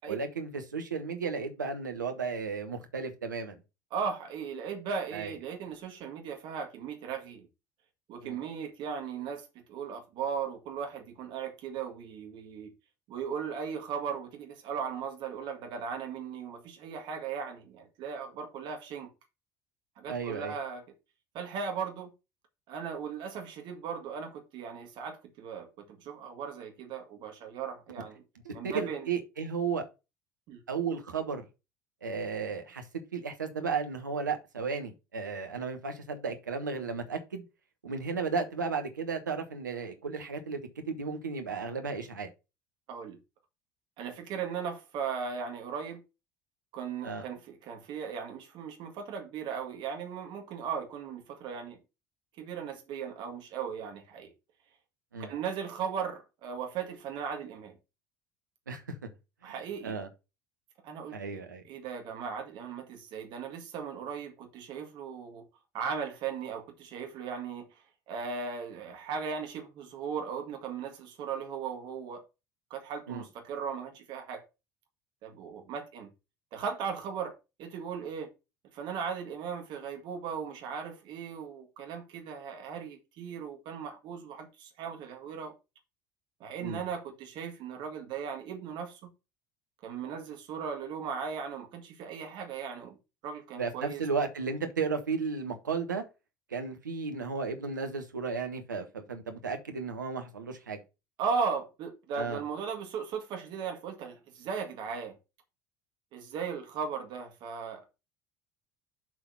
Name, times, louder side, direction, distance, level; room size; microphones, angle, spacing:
voice 1, 0.1-3.6 5.1-5.3 8.2-8.4 20.1-20.5 28.4-29.8 30.7-31.4 32.0-32.8 33.1-37.4 37.8-40.6 40.9-42.3 47.0-47.3 55.1-55.3 58.7-58.8 59.4-59.6 59.8-60.1 61.1-61.6 73.1-73.2 86.6-86.8 93.6-96.0 96.5-100.8 102.2-102.4, right 5 dB, 80° right, 1.2 m, -34 dB
voice 2, 3.9-7.5 8.1-12.7 13.1-19.1 20.0-20.8 21.3-22.1 22.7-28.2 28.5-29.1 30.5-30.6 42.9-43.2 44.0-46.0 46.7-51.8 52.4-54.3 55.3-57.7 59.4-60.0 60.8-61.4 61.6-65.5 65.7-67.7 68.1-72.2 72.7-74.4 75.2-76.1 76.5-78.3 78.7-85.5 86.4-89.0 89.8-93.0 93.2-94.0 101.2-105.1 106.1-107.8, right 6 dB, 50° right, 1.9 m, -37 dB
7.5 x 4.0 x 5.5 m
figure-of-eight pair, 65°, 10 cm